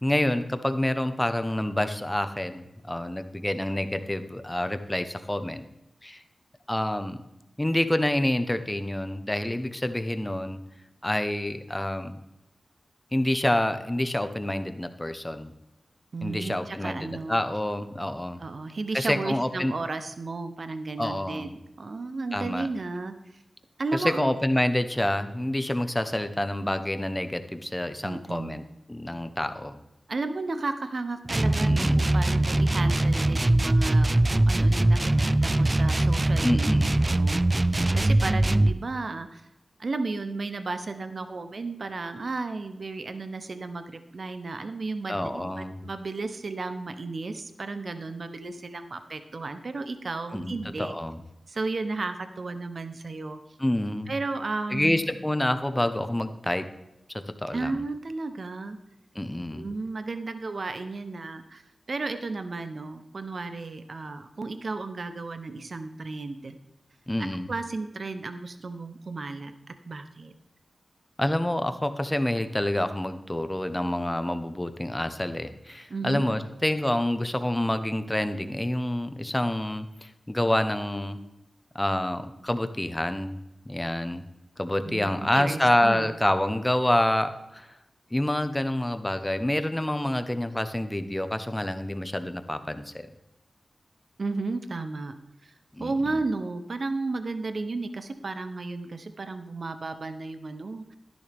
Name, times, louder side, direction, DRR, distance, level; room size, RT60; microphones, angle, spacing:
voice 1, 0.0-5.6 6.0-6.2 6.7-7.2 7.6-10.6 11.0-12.2 13.1-15.5 16.2-18.4 18.9-19.7 21.0-21.5 22.3-22.7 23.9-29.8 31.6-32.1 36.4-37.0 45.1-45.8 50.3-51.2 53.6-54.1 54.7-56.7 57.1-57.8 59.1-59.7 67.1-67.5 71.2-81.2 81.7-83.4 83.7-84.2 84.6-87.7 88.1-93.1 95.7-96.2, left 1 dB, 15° left, 10 dB, 1.0 m, -27 dB
voice 2, 16.1-17.4 18.4-21.5 21.8-23.1 23.8-24.3 28.0-28.6 30.1-36.7 37.1-39.4 39.8-50.9 51.5-53.4 54.1-55.0 57.5-58.8 59.5-61.6 61.9-66.6 67.5-70.3 75.9-76.2 84.8-86.1 94.2-95.1 95.4-95.5 95.8-101.0, right 3 dB, 65° right, 9 dB, 0.8 m, -33 dB
sound 1, 31.3-38.8, right 1 dB, 35° right, 0.4 m, -22 dB
11.5 x 10.5 x 3.5 m, 0.92 s
cardioid pair, 45°, 0 cm